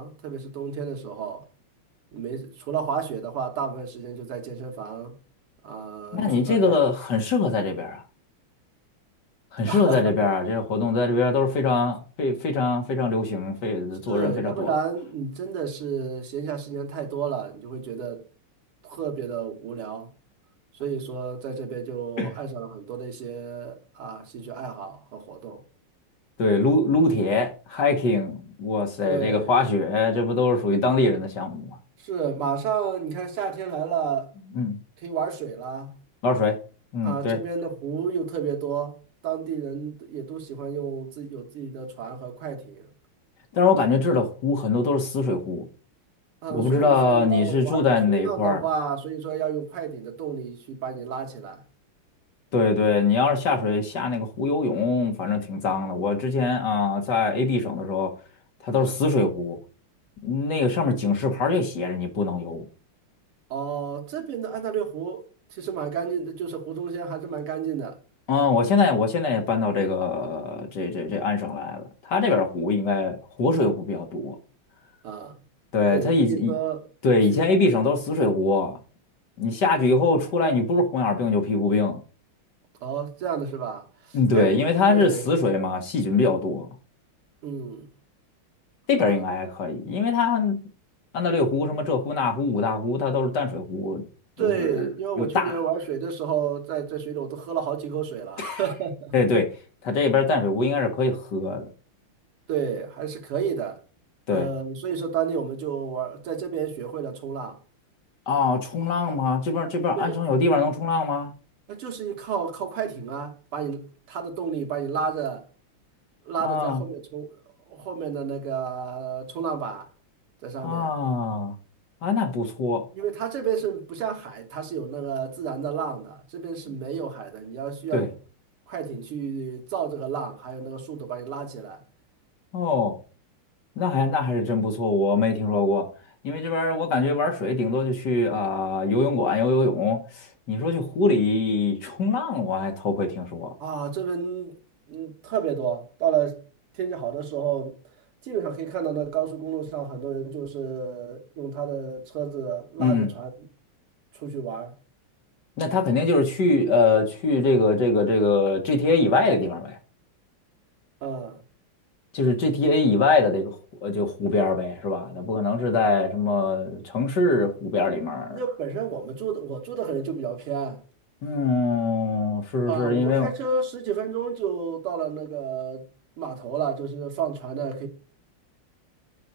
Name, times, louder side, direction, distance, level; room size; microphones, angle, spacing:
voice 1, 0.0-1.5 2.1-5.2 5.6-6.7 9.7-10.1 14.1-18.2 18.8-20.1 20.8-25.6 29.0-29.5 32.0-34.3 35.0-36.0 37.0-39.0 39.2-42.9 46.4-51.6 58.8-59.0 63.5-65.2 65.5-68.0 75.0-75.3 75.9-76.8 77.3-77.5 82.8-85.3 87.4-87.9 89.0-89.3 94.4-99.1 102.5-103.8 104.3-107.6 108.4-108.5 110.0-110.2 111.7-115.5 116.3-117.3 117.7-119.9 120.4-120.9 122.9-128.1 128.7-131.8 143.6-144.5 144.9-146.4 146.7-147.8 148.2-153.3 154.1-154.7 161.0-161.4 168.3-170.8 172.7-175.9 176.2-177.9, right 7 dB, 90° right, 2.3 m, -30 dB
voice 2, 6.1-8.0 9.5-14.7 22.2-22.3 26.4-31.8 34.6-34.8 36.2-36.6 36.9-37.4 43.5-45.7 46.5-48.6 52.5-58.1 58.6-59.6 60.2-62.7 68.3-74.4 75.7-76.5 77.0-78.8 79.4-82.0 84.1-86.7 88.9-90.6 91.1-94.0 94.4-94.9 95.2-95.5 98.4-98.7 99.1-99.5 99.8-101.7 104.3-104.5 108.3-111.3 116.4-116.8 120.6-121.5 122.0-122.8 127.9-128.1 132.5-133.0 133.8-135.9 136.2-143.5 152.8-153.1 155.6-159.8 162.1-168.4 171.2-173.3, left 3 dB, 55° left, 1.8 m, -23 dB
9.6 x 4.2 x 6.0 m
omnidirectional pair, 2.4 m